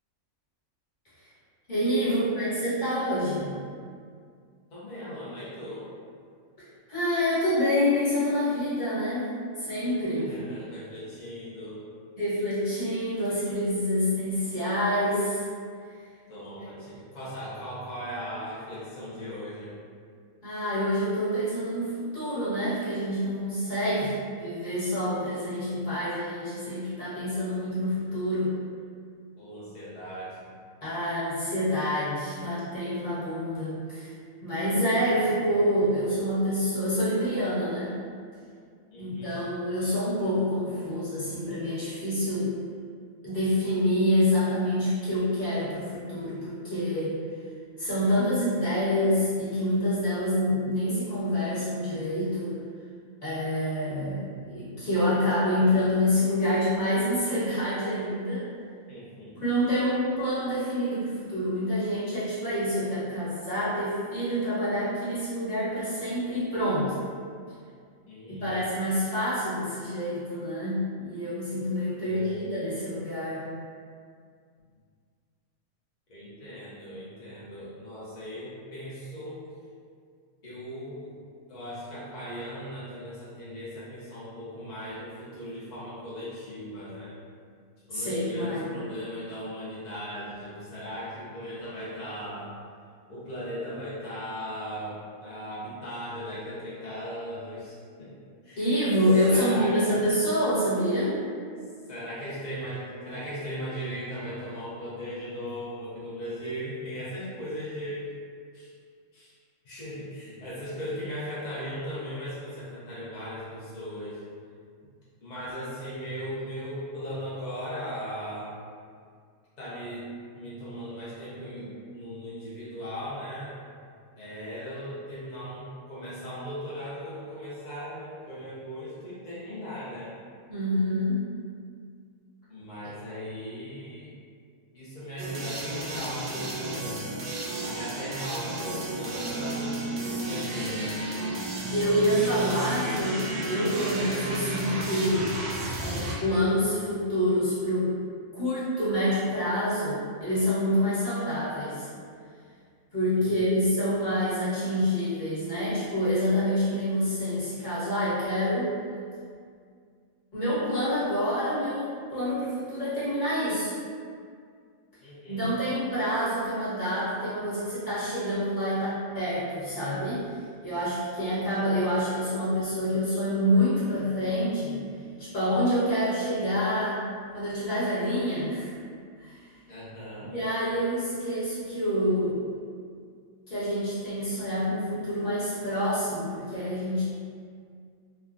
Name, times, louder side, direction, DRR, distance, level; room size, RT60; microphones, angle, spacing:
voice 1, 1.7-3.5 6.9-9.3 9.6-10.3 12.2-15.4 20.4-28.5 30.8-34.1 34.4-38.0 39.0-42.5 43.2-47.2 47.8-52.6 53.2-58.5 59.4-67.0 68.3-73.4 87.9-88.7 98.6-101.2 130.5-131.2 141.7-145.3 145.8-147.9 148.3-151.9 152.9-158.7 160.3-163.8 165.3-170.3 170.6-174.8 175.2-177.0 177.3-178.7 179.2-179.4 180.2-182.4 183.5-187.0, equal, 35° left, -12 dB, 1.2 m, -27 dB
voice 2, 4.7-5.9 10.1-11.8 16.3-19.7 29.4-30.5 34.9-35.3 38.9-39.4 58.9-59.5 68.1-68.6 71.9-72.4 76.1-79.4 80.4-81.1 81.5-87.2 87.9-92.5 93.1-98.1 98.4-98.7 99.3-100.0 101.9-108.1 108.5-108.7 109.1-109.3 109.6-114.2 115.2-118.5 119.6-120.1 120.3-123.5 124.2-130.2 132.5-134.1 134.7-137.1 137.6-141.0 153.2-153.6 165.0-165.5 179.7-180.3, equal, 55° left, -9 dB, 0.4 m, -38 dB
sound 1, 135.2-146.1, right 1 dB, 75° right, 1.0 m, -33 dB
3.2 x 2.1 x 2.4 m, 2.1 s
omnidirectional pair, 1.5 m